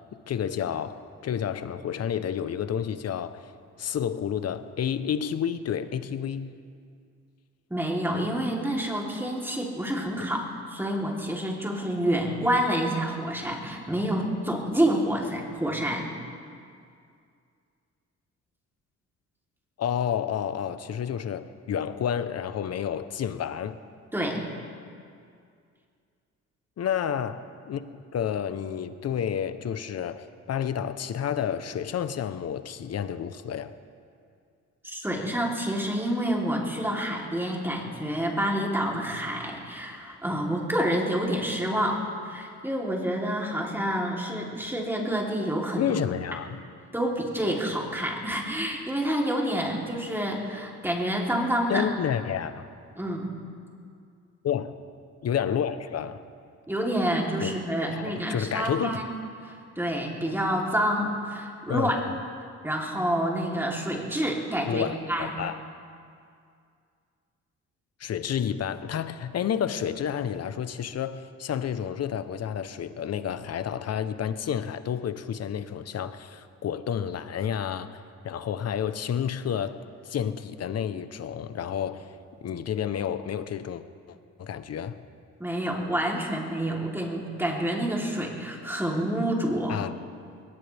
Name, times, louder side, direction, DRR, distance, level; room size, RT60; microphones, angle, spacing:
voice 1, 0.1-3.5 3.8-6.6 19.8-23.8 26.8-27.8 28.1-33.7 45.8-46.6 51.7-52.7 54.4-54.7 55.2-56.2 57.4-59.0 61.7-62.2 64.7-65.6 68.0-79.8 80.0-82.1 82.4-85.0 89.7-89.9, left 8 dB, 55° left, 11 dB, 1.0 m, -30 dB
voice 2, 7.7-16.1 24.1-24.4 34.8-45.8 46.9-51.9 53.0-53.3 56.7-59.1 59.4-62.0 62.6-65.3 85.4-89.8, right 1 dB, 5° right, -2 dB, 3.5 m, -28 dB
22.0 x 19.0 x 3.5 m, 2.3 s
cardioid pair, 90°, 30 cm